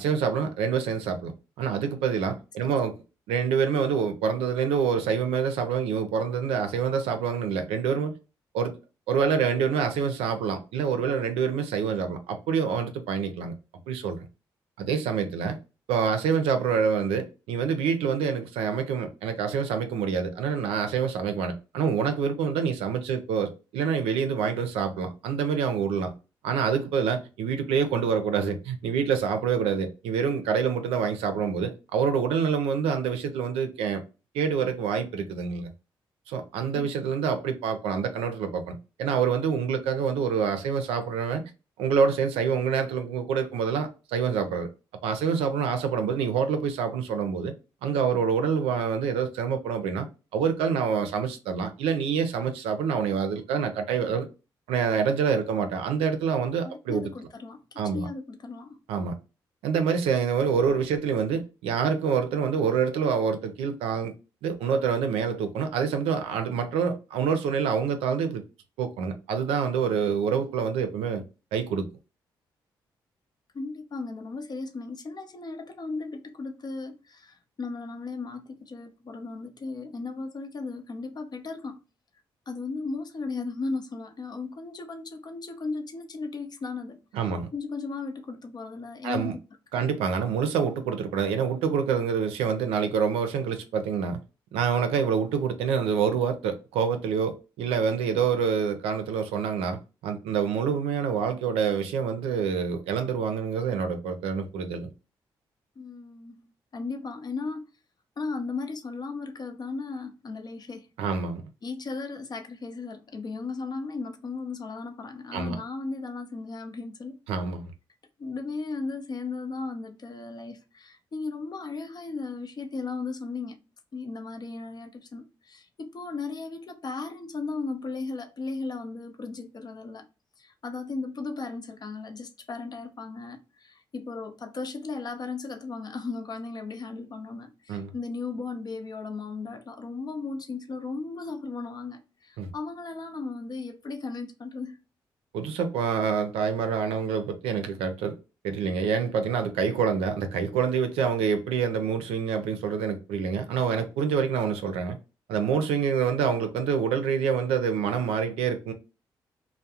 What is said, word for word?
அசைவம் சாப்பிடுவோம். ரெண்டு பேரும் சேர்ந்து சாப்பிடுவோம். ஆனா அதுக்கு பதிலா என்னமோ ரெண்டு பேருமே வந்து ஒ பொறந்ததுலேருந்து ஒரு சைவமே தான் சாப்பிடுவாங்க. இவங்க பொறந்ததுலருந்து அசைவம் தான் சாப்பிடுவாங்கன்னு இல்ல. ரெண்டு பேரும் ஒரு ஒரு வேள ரெண்டு பேருமே அசைவம் சாப்பிடலாம். இல்ல ஒரு வேள ரெண்டு பேருமே சைவம் சாப்பிடலாம். அப்படியும் வந்துட்டு பயணிக்கலாங்க. அப்படி சொல்றேன். அதே சமயத்தில இப்போ அசைவம் சாப்பிடுறவன் வந்து, "நீ வந்து வீட்ல வந்து எனக்கு சமைக்க மு எனக்கு அசைவம் சமைக்க முடியாது. அதனால நான் அசைவம் சமைக்க மாட்டேன். ஆனா உனக்கு விருப்பம் இருந்தா நீ சமைச்சுக்கோ. இல்லன்னா நீ வெளிய இருந்து வாங்கிட்டு வந்து சாப்பிடலாம்." அந்த மாரி அவங்க விடலாம். ஆனா அதுக்கு பதிலா, "நீ வீட்டுக்குள்ளேயே கொண்டு வரக்கூடாது. நீ வீட்ல சாப்பிடவே கூடாது. நீ வெறும் கடையில மட்டும் தான் வாங்கி சாப்பிடும்போது" அவரோட உடல்நலம் வந்து அந்த விஷயத்தில வந்து கே கேடு வரக்கு வாய்ப்பு இருக்குதுங்கல்ல. ஸோ, அந்த விஷயத்துலருந்து அப்படி பார்க்கணும். அந்த கண்ணோட்டத்துல பார்க்கணும். ஏன்னா, அவரு வந்து உங்களுக்காக வந்து ஒரு அசைவம் சாப்பிடுறவன், உங்களோட சேர்ந்து சைவம் உங்க நேரத்துல உங்க கூட இருக்கும்போதெல்லாம் சைவம் சாப்பிடுறாரு. அப்ப அசைவம் சாப்பிடணும்னு ஆசைப்படும்போது, நீங்க ஹோட்டல்ல போய் சாப்பிடணும்னு சொல்லும்போது, அங்க அவரோட உடல் வ வந்து ஏதாவது சிரமப்படும் அப்படின்னா, அவருக்காக நான் சமைச்சு தரலாம். இல்ல நீயே சமைச்சு சாப்பிடு. நான் உன்னைய அதற்காக நான் கட்டாயம் அதாவது உன்னைய இடைஞ்சலா இருக்க மாட்டேன். அந்த இடத்துல வந்து அப்படி கிச்சடியாவது ஒதுக்கலாம். குடுத்துரலாம். ஆமா, கிச்சடியாவது குடுத்துரலாம். ஆமா. அந்த மாரி செ இந்த மாரி ஒரு ஒரு விஷயத்திலயும் வந்து யாருக்கும் ஒருத்தர் வந்து ஒரு இடத்துல ஒருத்தர் கீழ தாழ்ந்து இன்னொருத்தர வந்து மேல தூக்கணும். அதே சமயத்தில அது மற்றவர் இன்னொரு சூழ்நிலையில அவங்க தாழ்ந்து இப்படி தூக்கணுங்க. அதுதான் வந்து ஒரு உறவுக்குள்ள வந்து எப்பவுமே கை குடுக்கும். கண்டிப்பாங்க. அது ரொம்ப சரியா சொன்னீங்க. சின்ன சின்ன இடத்துல வந்து விட்டு குடுத்து, நம்மள நம்மளே மாத்திக்கிட்டு போறது வந்துட்டு, என்ன பொறுத்தவரைக்கும் அது கண்டிப்பா பெட்டர் தான். அது வந்து மோசம் கிடையாதுன்னு தான் நான் சொல்லுவேன். அ கொஞ்சம் கொஞ்சம் கொஞ்சம் கொஞ்சம் சின்ன சின்ன ட்வீக்ஸ் தான அது. ஆமாங்க. கொஞ்சம் கொஞ்சமா விட்டு குடுத்து போறதுல ஆனா என்ன ம் தப்பு இருக்கு? கண்டிப்பாங்க. ஆனா முழுசா விட்டு குடுத்துறக்கூடாது. ஏன்னா விட்டு குடுக்குறதுங்கிற விஷயம் வந்து நாளைக்கு ரொம்ப வருஷம் கழிச்சு பார்த்தீங்கன்னா, நான் உனக்காக இவ்வளோ விட்டு குடுத்தேன்னு அந்த ஒரு வார்த்தை கோவத்திலயோ, இல்ல வந்து ஏதோ ஒரு காரணத்திலோ சொன்னாங்கன்னா, அந்த முழுமையான வாழ்க்கையோட விஷயம் வந்து இழந்துருவாங்கங்கிறது என்னோட பொறுத்தான புரிதல். ம். கண்டிப்பா. ஏன்னா, ஆனா அந்த மாரி சொல்லாம இருக்கிறது தான அந்த லைஃபே. ஆமாங்க. ஈச் அதர் சாக்ரிஃபைஸஸ் இருக்கு. இப்ப இவங்க சொன்னாங்கன்னா, இன்னொருத்தவங்க வந்து சொல்ல தானே போறாங்க. ஆனா ஆமா. நான் வந்து இதெல்லாம் செஞ்சேன் அப்படின்னு சொல்லி. ஆமாங்க. ரெண்டுமே வந்து சேர்ந்தது தான் வந்துட்டு லைஃப். நீங்க ரொம்ப அழகா இந்த விஷயத்தையெல்லாம் வந்து சொன்னீங்க. இந்த மாரி நெறையா டிப்ஸ். இப்போ நெறைய வீட்ல பேரண்ட்ஸ் வந்து அவங்க பிள்ளைகள பிள்ளைகள வந்து புரிஞ்சுக்கிறதில்ல. அதாவது இந்த புது பேரண்ட்ஸ் இருக்காங்கல்ல, ஜஸ்ட் பேரண்ட்டா இருப்பாங்க. இப்போ ஒரு பத்து வருஷத்துல எல்லா பேரண்ட்ஸும் கத்துப்பாங்க. அவங்க குழந்தைங்கள எப்படி ஹேண்டில் பண்ணணும்னு. ம். இந்த நியூ பார்ன் பேபியோட மாம், டாட்லாம் ரொம்ப மூட் ஸ்விங்ஸ்ல ரொம்ப சஃபர் பண்ணுவாங்க. ம். அவங்களெல்லாம் நம்ம வந்து எப்படி கன்வின்ஸ் பண்றது? புதுசா ப தாய்மார் ஆனவங்கள பத்தி எனக்கு கரெக்ட்டா தெரியலைங்க. ஏன்னு பார்த்தீங்கன்னா, அது கைக்குழந்தை. அந்த கைக்குழந்தைய வச்சு அவங்க எப்படி அந்த மூட் ஸ்விங் அப்படின்னு சொல்றது எனக்கு புரியலைங்க. ஆனா எனக்கு புரிஞ்ச வரைக்கும் நான் ஒண்ணு சொல்றேன். அந்த மூட் ஸ்விங்குங்கிறது வந்து அவங்களுக்கு வந்து உடல் ரீதியா வந்து அது மனம் மாறிட்டே இருக்கும்.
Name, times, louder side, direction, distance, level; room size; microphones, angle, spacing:
voice 1, 0.0-3.0 3.3-8.1 8.5-8.7 9.1-13.5 13.9-14.2 14.8-15.6 15.9-26.1 26.4-34.0 34.3-35.7 36.3-41.4 41.8-44.7 45.0-47.5 47.8-50.1 50.3-54.3 54.7-57.1 57.8-58.1 58.9-59.2 59.6-64.1 64.4-68.4 68.8-71.2 71.5-71.8 87.1-87.5 89.0-89.3 89.7-94.2 94.5-104.9 111.0-111.4 115.3-115.6 117.3-117.7 137.7-137.9 142.4-142.5 145.3-148.1 148.4-155.0 155.3-158.7, right 6 dB, 85° right, 0.4 m, -26 dB
voice 2, 56.6-58.8 73.5-81.8 82.5-87.0 87.5-89.4 89.7-89.9 105.8-106.5 106.7-107.7 108.2-110.9 111.6-117.2 118.2-123.6 123.9-130.1 130.4-144.8, left 4 dB, 45° left, 0.6 m, -36 dB
2.3 x 2.1 x 2.7 m
supercardioid pair, 55°, 10 cm